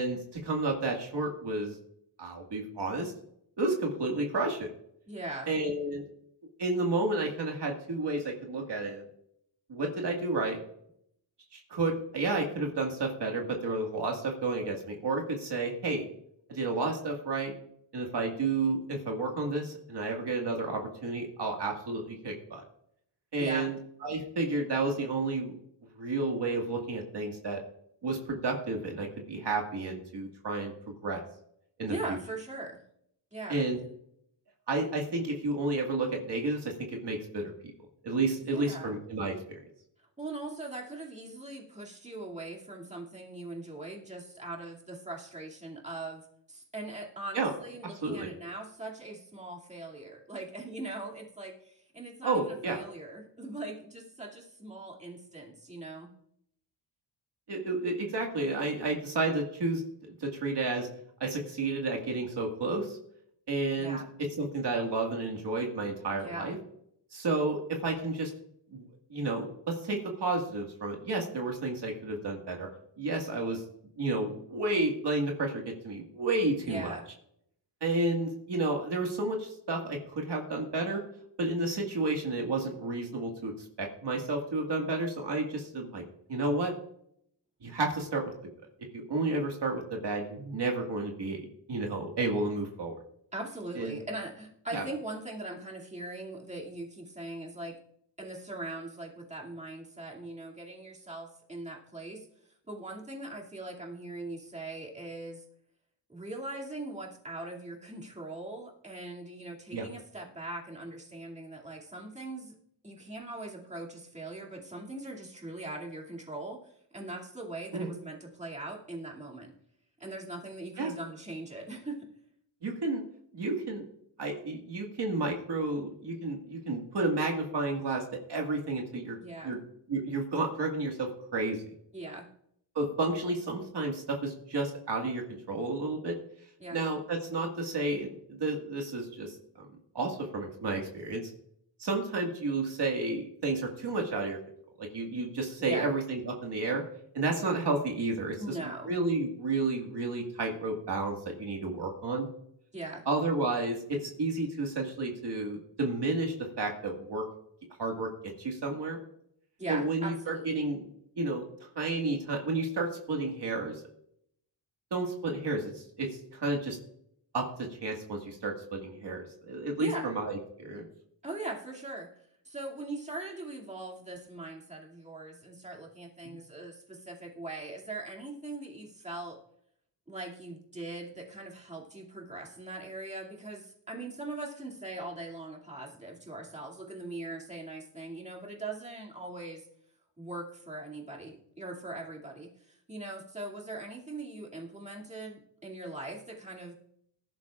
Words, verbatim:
And to come up that short was, I'll be honest, it was completely crushing. Yeah. And in the moment, I kinda had two ways I could look at it. What did I do right? Sh could yeah, I could have done stuff better, but there was a lot of stuff going against me. Or I could say, "Hey, I did a lot of stuff right, and if I do if I work on this and I ever get another opportunity, I'll absolutely kick butt." Yeah. And I figured that was the only real way of looking at things that was productive and I could be happy and to try and progress in the Yeah, future. for sure. Yeah. And I I think if you only ever look at negatives, I think it makes bitter people, at least at least Yeah. from in my experience. Well, and also that could have easily pushed you away from something you enjoyed just out of the frustration of s and, eh, Yeah, honestly, looking at it absolutely. now, such a small failure. Like, you know, it's like and it's not even Oh, a yeah. failure, like, just such a small instance, you know? E e e exactly. I I decided to choose t to treat it as I succeeded at getting so close, and Yeah. it's something that I love and enjoyed my entire Yeah. life. So, if I can just, w you know, let's take the positives from it. Yes, there was things I could have done better. Yes, I was, you know, way letting the pressure get to me way too Yeah. much. And, you know, there was so much stuff I could have done better, but in the situation, it wasn't reasonable to expect myself to have done better, so I just said, like, "You know what? You have to start with the good. If you only ever start with the bad, you're never going to be, you know, able to move forward." Absolutely, And and I I yeah. think one thing that I'm kind of hearing that you keep saying is, like and this surrounds, like, with that mindset and, you know, getting yourself in that place, but one thing that I feel like I'm hearing you say is realizing what's out of your control and, you know, Yeah. taking a step back and understanding that, like, some things you can't always approach as failure, but some things are just truly out of your control, and that's the way that it Mhm. was meant to play out in that moment, and there's nothing that you could have Yes. done to change it. You can you can I y you can micro you can you can put a magnifying glass to everything until you're Yeah. you're you you've got driven yourself crazy. Yeah. But functionally, sometimes stuff is just out of your control a little bit. Yeah. Now, that's not to say th this is just, um, also from ex my experience. Sometimes you say things are too much out of your control, like, you you just say Yeah. everything's up in the air, and that's not healthy either. It's this No. really, really, really tightrope balance that you need to work on. Yeah. Otherwise, it's easy to essentially to diminish the fact that work hard work gets you somewhere. But Yeah, when you start absolutely. getting, you know, tiny ti when you start splitting hairs don't split hairs. It's it's kinda just up to chance once you start splitting hairs, a at least Yeah. from my experience. Oh, yeah, for sure. So, when you started to evolve this mindset of yours and start looking at Mhm. things a specific way, is there anything that you felt like you did that kind of helped you progress in that area? Because, I mean, some of us can say all day long a positive to ourselves, look in the mirror, say a nice thing, you know, but it doesn't always work for anybody or for everybody, you know? So, was there anything that you implemented in your life that kind of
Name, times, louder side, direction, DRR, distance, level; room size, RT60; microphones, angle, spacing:
voice 1, 0.0-1.8 2.2-3.1 3.6-4.7 5.5-6.1 6.6-9.0 9.7-10.6 11.5-16.1 16.5-17.5 17.9-22.6 23.3-25.6 26.0-27.6 28.0-30.7 31.0-31.2 31.8-31.9 33.5-33.8 34.7-37.7 38.0-39.6 47.3-47.5 47.8-48.3 52.2-52.8 57.5-59.8 60.2-60.9 61.2-63.0 63.5-64.0 64.4-66.6 67.1-68.3 68.7-72.7 73.0-73.6 74.0-76.9 77.8-81.0 81.4-86.0 86.3-86.7 87.6-88.3 89.1-91.4 91.7-93.0 93.8-94.0 94.7-94.8 109.7-109.9 117.7-118.0 120.8-120.9 122.6-123.0 123.3-123.8 124.2-129.2 129.4-129.6 129.9-131.6 132.8-136.2 136.7-139.7 139.9-141.3 141.8-144.4 144.8-146.8 147.1-152.3 153.1-157.2 157.8-158.1 158.4-159.0 159.7-160.9 161.2-161.5 161.8-163.8 164.9-166.8 167.3-170.8 176.2-176.4, right 2 dB, 60° right, 1 dB, 2.0 m, -31 dB
voice 2, 5.1-5.5 23.4-23.7 31.9-32.8 33.3-33.6 38.4-38.9 40.2-56.1 63.7-64.1 66.1-66.5 76.6-77.1 93.3-97.8 98.2-102.3 102.7-105.4 106.1-112.6 112.8-116.6 116.9-119.5 120.0-122.1 129.2-129.5 131.9-132.3 136.6-136.9 145.6-145.9 148.4-148.9 152.7-153.0 159.6-160.6 169.8-170.1 171.2-172.1 172.4-179.4 180.1-189.7 190.2-196.7, right 2 dB, 15° right, -3 dB, 2.6 m, -41 dB
19.0 x 11.5 x 2.5 m, 0.71 s
wide cardioid pair, 95°, 45 cm